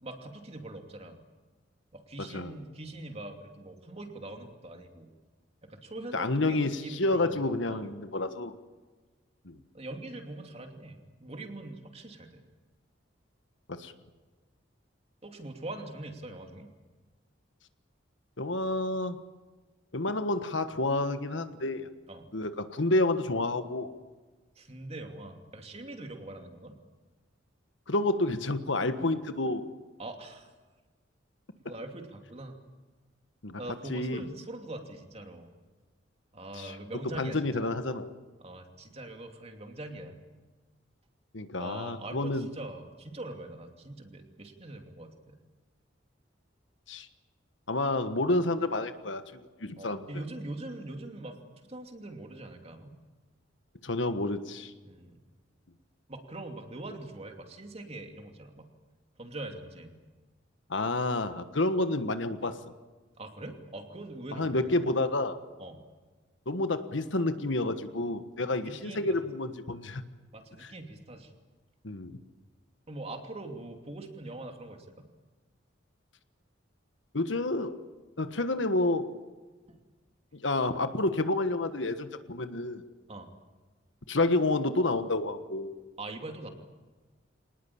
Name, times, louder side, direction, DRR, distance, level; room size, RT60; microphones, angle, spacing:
voice 1, 0.0-1.2 1.9-5.1 5.6-7.9 9.7-12.4 15.2-16.7 22.1-22.3 24.6-26.8 30.0-30.5 31.6-32.6 33.6-35.5 36.3-37.7 38.4-40.2 41.6-45.3 49.8-51.4 51.6-53.0 54.8-55.2 56.1-58.7 59.2-60.0 63.2-64.8 65.6-65.8 68.6-69.1 70.3-71.3 72.9-75.1 79.7-79.8 83.1-83.3 86.0-86.5, right 2 dB, 35° right, 4 dB, 2.8 m, -42 dB
voice 2, 2.2-2.5 6.1-8.5 9.4-9.6 13.7-13.9 18.4-19.2 19.9-21.9 22.3-23.9 27.9-29.6 33.4-33.6 33.9-34.2 36.6-36.7 37.2-38.1 41.3-42.5 46.9-47.1 47.7-49.2 49.6-50.0 53.8-54.7 60.7-62.6 64.3-65.4 66.5-70.0 70.6-70.7 71.8-72.2 77.1-77.8 78.2-79.1 80.3-82.8 84.1-85.7, left 2 dB, 75° left, 10 dB, 1.5 m, -29 dB
25.0 x 19.5 x 8.7 m, 1.3 s
head